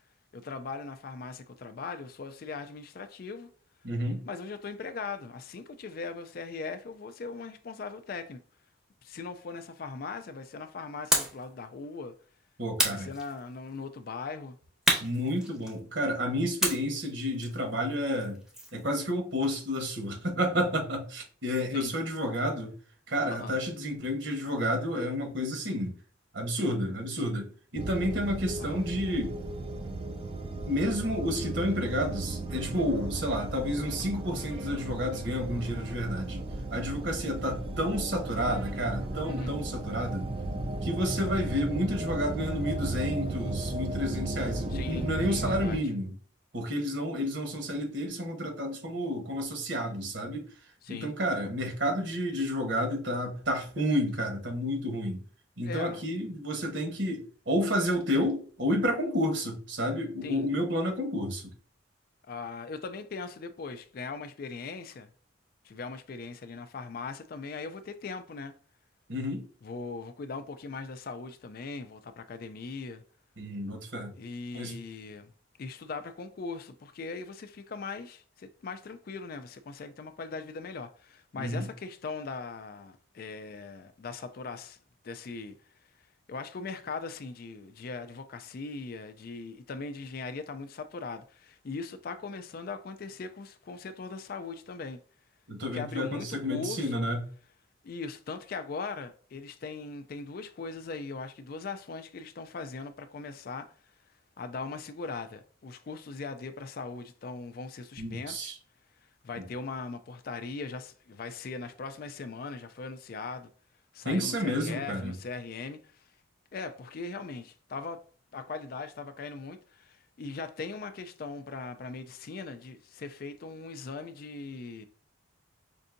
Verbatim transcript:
Eu trabalho na farmácia que eu trabalho, eu sou auxiliar administrativo, uhum. mas hoje eu estou empregado. Assim que eu tiver meu C R F, eu vou ser um responsável técnico. Se não for nessa farmácia, vai ser na farmácia do outro lado da rua, Pô, cara. vai ser na, no, no outro bairro. Muito bom. Cara, a minha experiência de, de trabalho é, é quase que o oposto da sua. é, eu sou advogado. Cara, a taxa de desemprego de advogado é uma coisa, assim, absurda, absurda. E também tem uma questão de... Mesmo os que estão empregados, é tipo, sei lá, talvez uns cinco por cento dos advogados ganham algum dinheiro de verdade. A advocacia tá tão saturada, cara, tão, tão saturada, que você vai ver muito advogado ganhando mil e duzentos, mil e trezentos reais. Sim. Não é nem o salário mínimo, porque eles não, eles não são C L T, eles são contratados como, como associados, sabe? Sim. Então, cara, mercado de, de advogado tá, tá ruim, cara, tá muito ruim. Então é. aqui você tem que ou fazer o teu, ou ir para concurso, sabe? O, o meu plano é concurso. Ah, eu também penso depois, ganhar uma experiência, tiver uma experiência ali na farmácia também, aí eu vou ter tempo, né? Uhum. Vou, vou cuidar um pouquinho mais da saúde também, voltar para academia. Hum, muito fé. E, Mas... e estudar para concurso, porque aí você fica mais, mais tranquilo, né? Você consegue ter uma qualidade de vida melhor. Mas uhum. essa questão da, é, da saturação, desse... Eu acho que o mercado assim, de, de advocacia de, e também de engenharia está muito saturado. E isso está começando a acontecer com, com o setor da saúde também. Eu tô vendo que vai acontecer com medicina, né? Isso, tanto que agora eles têm, têm duas coisas aí, eu acho que duas ações que eles estão fazendo para começar a dar uma segurada. Os cursos E A D para saúde tão, vão ser suspensos, vai ter uma, uma portaria, já vai ser nas próximas semanas, já foi anunciado. Tem que ser mesmo, cara. No C R M. É, porque realmente tava, a qualidade estava caindo muito e já tem uma questão para a medicina de ser feito um exame de...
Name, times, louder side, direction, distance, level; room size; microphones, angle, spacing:
voice 1, 0.3-3.5 4.2-8.4 9.0-12.2 12.9-14.6 21.7-21.9 23.3-23.6 28.6-28.8 39.3-39.6 44.7-45.8 50.8-51.1 55.6-56.0 60.2-60.5 62.3-65.1 65.6-68.5 69.6-73.0 74.2-75.3 75.6-84.8 85.0-85.6 86.3-95.0 95.6-97.1 97.8-103.7 104.4-108.5 109.2-113.5 113.9-116.0 116.5-118.0 118.3-124.9, left 4 dB, 50° left, 0.4 m, -40 dB
voice 2, 3.8-4.2 12.6-13.1 15.0-18.4 18.7-22.7 23.1-25.9 26.3-29.4 30.7-36.4 36.7-40.3 40.8-46.1 46.5-50.5 50.9-55.2 55.6-61.5 69.1-69.5 73.4-74.1 74.5-74.7 81.4-81.7 95.5-97.2 108.0-108.5 114.0-115.1, equal, 65° right, 1.1 m, -30 dB
sound 1, 11.1-11.4 12.8-13.7 14.8-16.0 16.6-18.8, equal, 5° right, 0.7 m, -30 dB
sound 2, 27.8-45.8, right 2 dB, 30° right, 0.3 m, -35 dB
sound 3, 32.5-36.2 38.2-39.5, right 2 dB, 80° right, 1.0 m, -50 dB
5.2 x 2.6 x 2.5 m
head